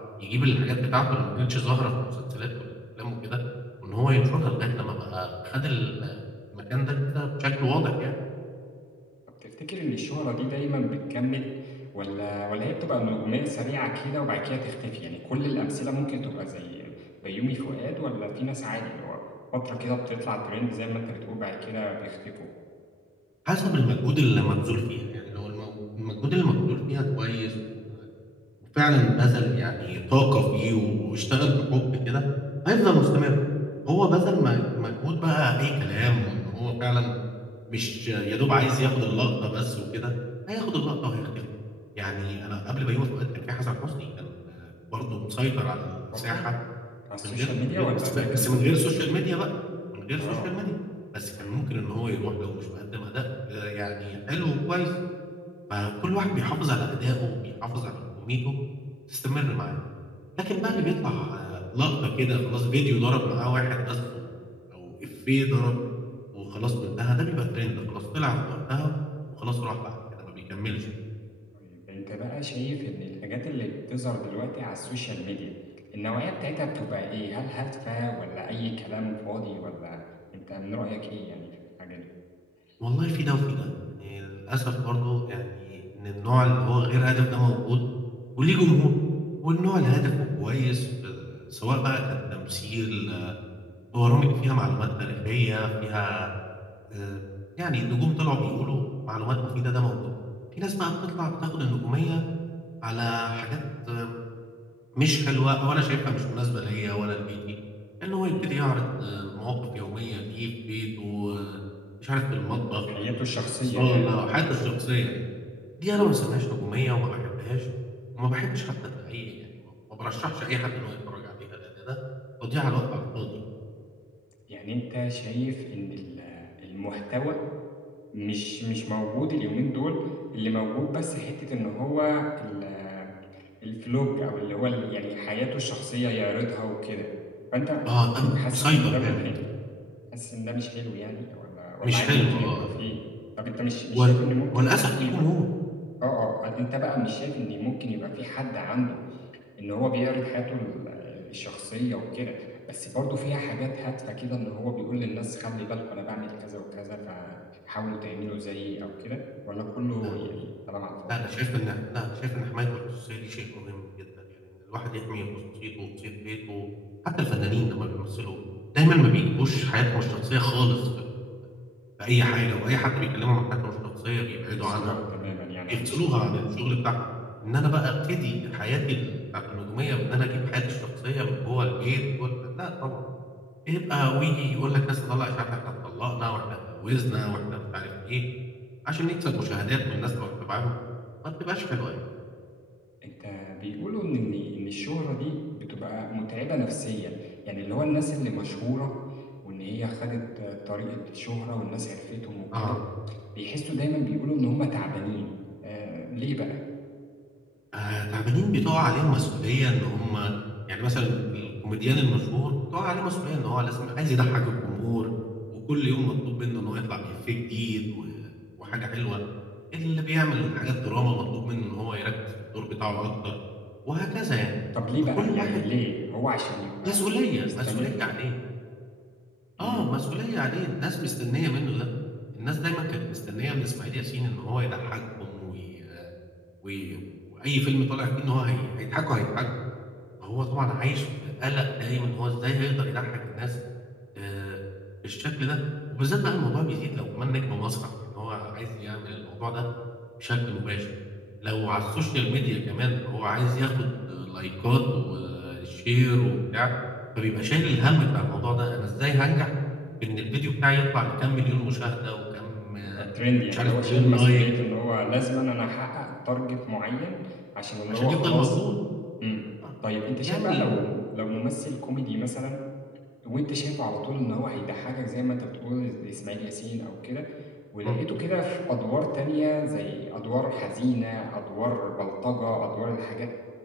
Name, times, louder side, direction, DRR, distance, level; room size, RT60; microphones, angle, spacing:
voice 1, 0.2-3.4 3.8-6.2 6.5-8.1 23.4-28.0 28.7-32.2 32.6-33.4 33.9-37.1 37.7-40.1 40.5-41.3 42.0-46.5 47.2-47.9 48.1-49.5 49.9-50.7 51.1-54.9 55.7-58.5 59.1-59.8 60.4-64.4 64.7-65.8 66.3-68.9 69.4-71.0 82.8-83.7 84.0-87.8 88.4-88.9 89.4-90.1 90.4-93.3 93.9-96.3 96.9-97.2 97.6-100.1 100.6-100.9 101.2-102.2 102.8-103.6 103.9-104.1 104.9-107.4 108.0-111.6 112.0-113.1 113.4-115.2 115.8-117.7 118.1-119.4 119.9-121.3 121.6-122.0 122.4-123.4 137.9-139.2 141.8-142.7 143.9-144.1 144.5-145.4 160.0-160.2 161.1-162.7 163.0-163.9 164.5-165.3 165.6-166.6 167.2-168.4 168.7-170.9 172.0-173.8 174.0-175.0 175.7-176.9 177.4-183.0 183.7-188.2 188.8-190.7 191.4-192.0 202.5-202.8 207.7-210.3 210.7-215.1 215.7-218.3 218.6-219.2 219.7-222.1 222.5-223.3 223.8-224.5 225.2-225.6 226.8-228.3 229.6-231.9 232.3-236.1 236.6-237.0 237.3-239.5 240.2-243.6 244.1-244.6 245.0-245.6 245.9-249.6 250.2-250.9 251.4-256.7 257.2-259.5 260.0-263.0 263.6-264.4 267.9-268.7 269.6-269.7 270.2-270.7 277.8-278.0, equal, 5° right, -4 dB, 2.9 m, -26 dB
voice 2, 9.4-19.2 19.5-22.5 46.1-46.5 47.1-48.6 48.9-49.1 50.2-50.5 51.4-51.5 60.7-60.9 71.5-75.5 75.9-80.0 80.3-81.5 81.8-82.0 108.3-108.5 112.9-114.1 115.9-116.1 124.5-127.4 128.1-133.1 133.6-137.1 137.5-139.3 140.1-143.0 143.4-145.1 146.0-149.3 149.6-157.4 157.6-159.2 159.5-161.2 174.4-176.2 189.3-189.6 193.0-202.8 203.3-205.3 205.6-206.6 218.6-218.8 224.7-227.0 227.4-227.9 229.6-229.9 240.5-240.7 262.8-268.5 269.2-269.4 269.8-272.6 273.2-283.3, left 1 dB, 25° left, 0 dB, 2.0 m, -31 dB
21.5 x 14.0 x 2.9 m, 2.3 s
head